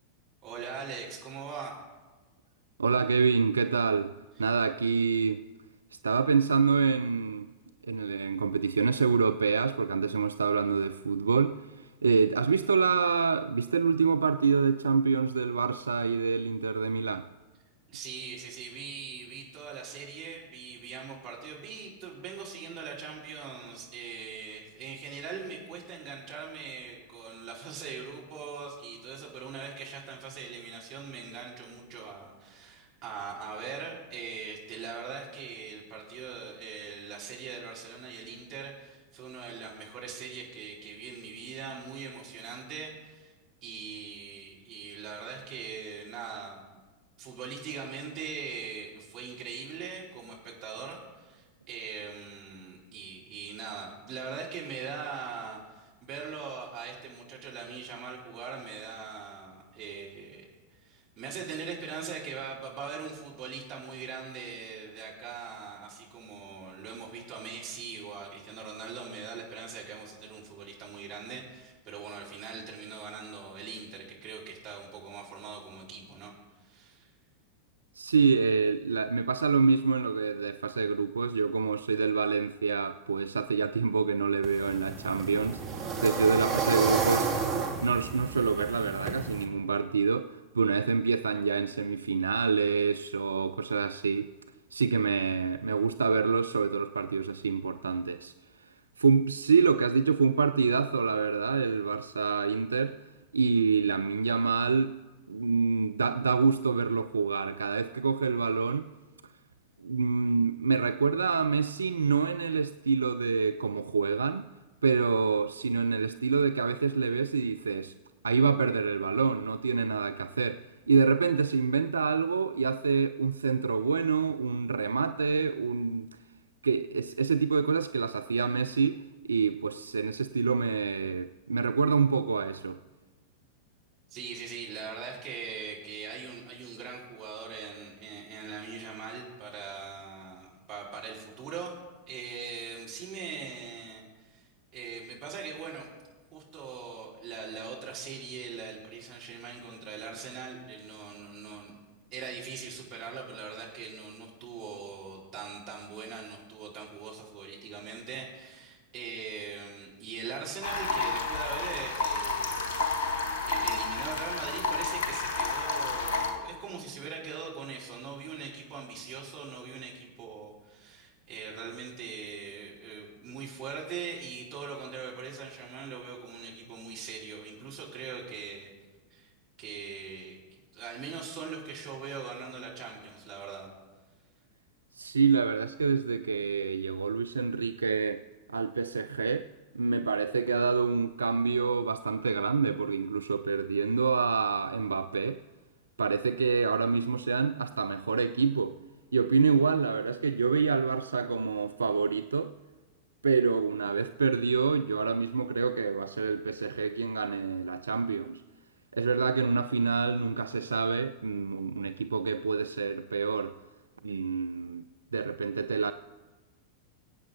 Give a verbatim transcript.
Hola Alex, ¿cómo va? Hola Kevin, ¿qué tal? Nada, aquí estaba pensando en, en, el- en competiciones europeas, porque antes hemos estado hablando de fútbol. Eh, ¿has visto la, viste el último partido de Champions del Barça y del Inter de Milán? Sí, sí, sí, vi, vi toda la serie, vi, vi ambos partidos, vi, to- vengo siguiendo la Champions. Eh, en general me cuesta engancharme con la fase de grupos y todo eso, pero una vez que ya está en fase de eliminación me engancho mucho a, a, a ver. Eh, este, la verdad es que el partido, eh, la serie del Barcelona y el Inter fue una de las mejores series que, que vi en mi vida, muy emocionante. Y, y la verdad es que nada, futbolísticamente fue increíble como espectador. Eh, y, y nada, la verdad es que me da verlo a este muchacho Lamine Yamal jugar, me da eh, me hace tener esperanza de que va, va va a haber un futbolista muy grande de acá, así como lo hemos visto a Messi o a Cristiano Ronaldo. Me da la esperanza de que vamos a tener un futbolista muy grande, pero bueno, al final terminó ganando el Inter, que creo que está un poco más formado como equipo, ¿no? Sí, eh, la- me pasa lo mismo en lo que de fase de grupos. Yo como soy del Valencia, pues hace ya tiempo que no le veo en la Champions. Desde de la fase de grupos no, no suelo ver, la verdad, casi ningún partido. Pero una vez empiezan ya en semifinales o cosas así, sí que me, me gusta verlos, sobre todo los partidos así importantes. Fue un- sí, lo que has dicho fue un partidazo, la verdad, el Barça-Inter y Lamine Yamal mm, da, da gusto verlo jugar. Cada vez que coge el balón mm, me recuerda a Messi no en el estilo de cómo juegan, pero sino en el estilo de que a veces le ves y dices, ahí va a perder el balón, no tiene nada que hacer. Y de repente se inventa algo y hace un centro bueno, un remate, un que es ese tipo de cosas que las hacía Messi y pues en ese estilo me, me recuerda un poco a eso. Sí, sí, sí, la verdad es que, que hay un, hay un gran jugador en, en, en Lamine Yamal para, pa- para el futuro. Eh, sí me, eh, me pasa que, bueno, justo la, la otra serie, la del Paris Saint-Germain contra el Arsenal, eh, no, no, no- era difícil superarla, pero la verdad es que no, no estuvo tan, tan buena, no estuvo tan jugosa futbolísticamente. Eh, y el Arsenal, que después de haber eh, eh, eliminado al Real Madrid, parece que se quedó, es como si se hubiera quedado con eso. No vi un equipo ambicioso, no vi un equipo eh, realmente eh, muy fuerte, y todo lo contrario, el Paris Saint-Germain lo veo como un equipo muy serio. Incluso creo que, que, que al menos son los que yo veo ganando la Champions, la verdad. Sí, la verdad es que desde que llegó Luis Enrique al P S G, me parece que ha dado un cambio bastante grande, porque incluso perdiendo a Mbappé, parece que ahora mismo sean hasta mejor equipo. Y opino igual, la verdad es que yo veía al Barça como favorito, pero una vez perdió, yo ahora mismo creo que va a ser el P S G quien gane la Champions. Es verdad que en una final nunca se sabe, mm, un equipo que puede ser peor, mm, de repente te la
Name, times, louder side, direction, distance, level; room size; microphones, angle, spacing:
voice 1, 0.4-1.7 17.9-43.3 43.6-46.8 47.2-60.4 60.8-76.3 76.6-77.1 134.1-141.7 142.1-144.5 144.7-145.9 146.3-151.7 152.1-162.7 163.4-178.7 179.1-179.3 179.6-180.4 180.7-183.7, right 6 dB, 35° right, 4.0 m, -41 dB
voice 2, 2.8-4.1 4.4-5.4 5.9-7.5 7.8-17.3 77.9-87.3 87.8-94.3 94.7-103.0 103.3-105.0 105.3-108.9 109.8-114.5 114.8-117.9 118.2-126.2 126.6-132.8 184.9-188.2 188.5-189.5 189.7-195.4 196.0-198.8 199.1-202.5 203.2-208.4 208.9-213.6 214.0-215.9, right 5 dB, 75° right, 0.3 m, -27 dB
sound 1, 84.4-89.4, right 5 dB, 15° right, 2.5 m, -32 dB
sound 2, 160.6-166.3, left 3 dB, 50° left, 2.1 m, -30 dB
22.5 x 8.6 x 4.0 m
figure-of-eight pair, 90°, 0 cm